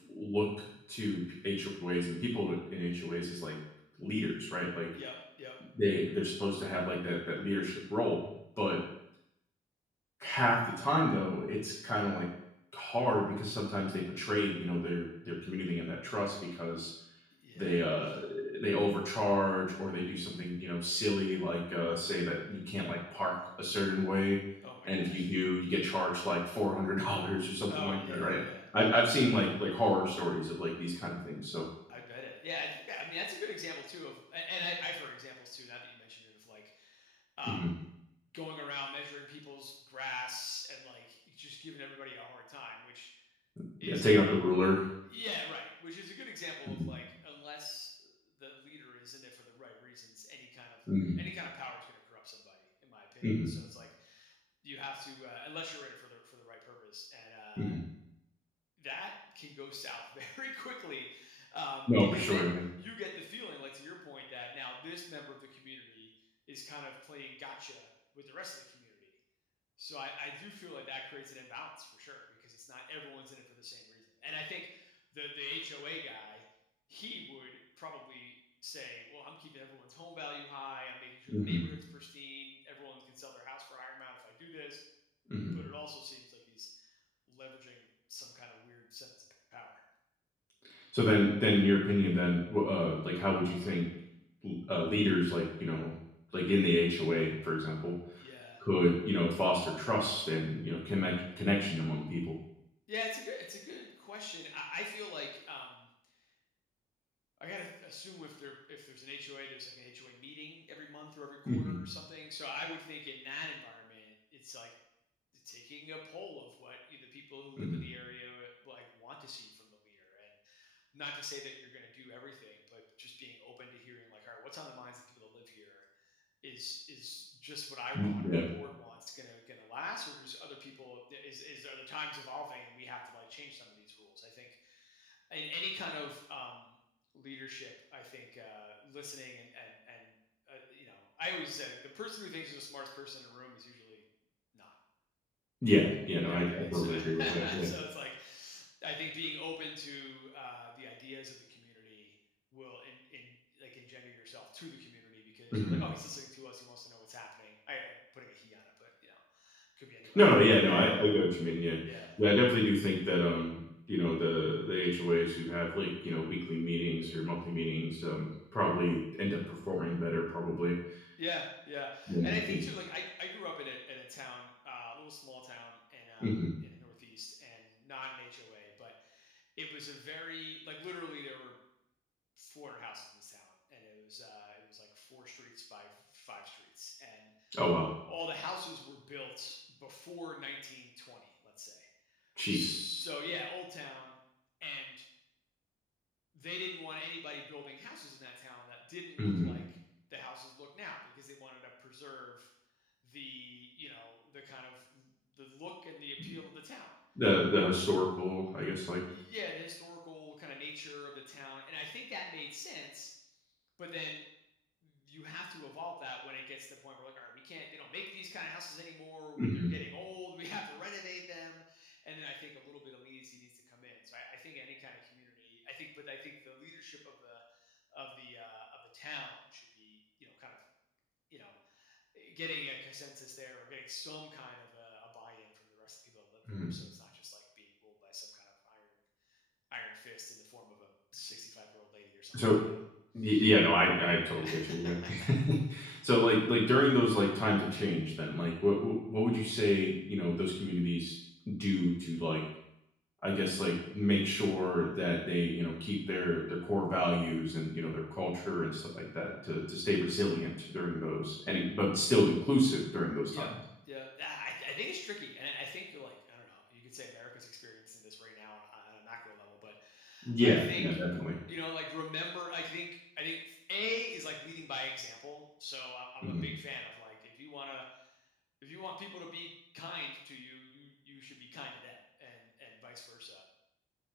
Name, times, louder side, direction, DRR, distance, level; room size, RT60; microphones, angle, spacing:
voice 1, 0.2-3.6 4.0-4.9 5.7-8.8 10.2-12.3 12.7-16.9 17.6-24.4 24.8-28.4 28.7-31.7 37.5-37.7 43.9-44.9 46.8-46.9 50.9-51.2 53.2-53.5 57.6-57.8 61.9-62.6 81.3-81.6 85.3-85.6 90.6-93.9 94.4-95.9 96.3-98.3 98.6-102.4 111.5-111.7 117.6-117.8 127.9-128.5 145.6-147.7 155.5-155.8 160.2-163.6 163.9-171.1 172.1-172.6 176.2-176.5 187.5-187.9 192.4-192.7 199.2-199.5 207.2-209.0 219.4-219.7 236.5-236.7 242.3-242.6 243.1-251.2 251.5-252.4 253.2-263.5 270.3-271.4 276.2-276.4, left 1 dB, 15° left, -5 dB, 1.8 m, -31 dB
voice 2, 4.9-5.6 17.4-18.2 24.6-25.3 27.7-28.6 31.9-37.7 38.3-43.1 43.8-44.4 45.1-47.9 48.4-54.4 54.6-57.8 58.8-62.5 62.8-66.1 66.5-67.9 68.2-69.1 69.8-76.4 76.9-77.5 77.8-78.3 78.6-84.8 85.5-86.9 87.3-89.1 89.5-89.8 98.2-98.6 102.9-105.9 107.4-114.7 115.4-126.1 126.4-136.8 137.1-140.1 140.5-144.0 144.5-144.7 146.2-152.1 152.5-160.2 160.6-161.1 161.8-162.2 171.2-176.3 176.8-181.5 182.4-187.6 188.1-191.9 192.5-194.1 194.6-195.1 196.3-199.8 200.1-202.5 203.1-205.1 205.4-206.9 209.1-213.1 213.8-214.2 215.1-228.7 228.9-230.6 231.3-238.9 239.3-239.4 239.7-242.3 243.2-243.5 244.3-245.3 263.3-263.5 263.9-271.0 271.5-272.9 273.2-278.1 278.6-279.5 279.7-283.4, left 4 dB, 75° left, 2 dB, 1.0 m, -45 dB
9.2 x 5.7 x 3.7 m, 0.76 s
wide cardioid pair, 135°, 15 cm